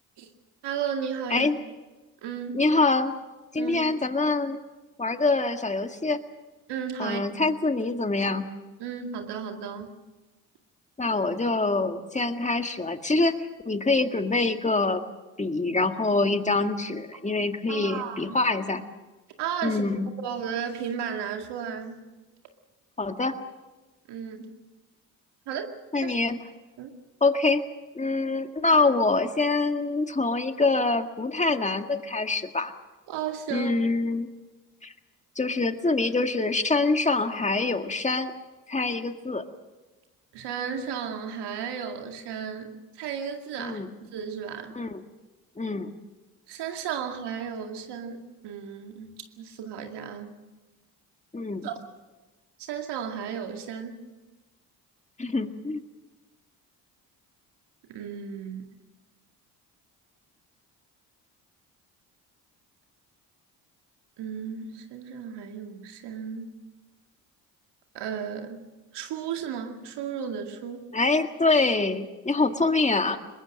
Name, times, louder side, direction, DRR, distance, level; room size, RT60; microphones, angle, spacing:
voice 1, 0.6-1.5 2.2-2.6 3.6-3.8 6.7-7.2 8.8-10.0 17.7-18.4 19.4-19.9 20.2-22.0 24.1-24.5 25.5-25.7 26.0-26.1 26.8-26.9 28.7-28.8 33.1-33.7 40.3-44.8 46.5-50.4 51.6-51.8 52.6-54.0 57.9-58.7 64.2-66.5 67.9-68.7 68.9-70.9, right 7 dB, 75° right, 4 dB, 2.3 m, -34 dB
voice 2, 2.5-3.1 3.5-4.6 5.0-6.2 7.0-8.5 11.0-13.3 13.7-15.0 15.4-18.8 19.6-20.1 23.0-23.3 25.9-26.4 27.2-27.6 27.9-32.7 33.5-34.3 34.8-34.9 35.4-38.3 38.7-39.4 43.6-43.9 44.8-45.0 45.6-45.9 51.3-51.6 55.2-55.8 70.9-73.2, left 3 dB, 15° left, 7 dB, 1.9 m, -25 dB
23.0 x 20.5 x 6.5 m, 1.2 s
supercardioid pair, 60°, 41 cm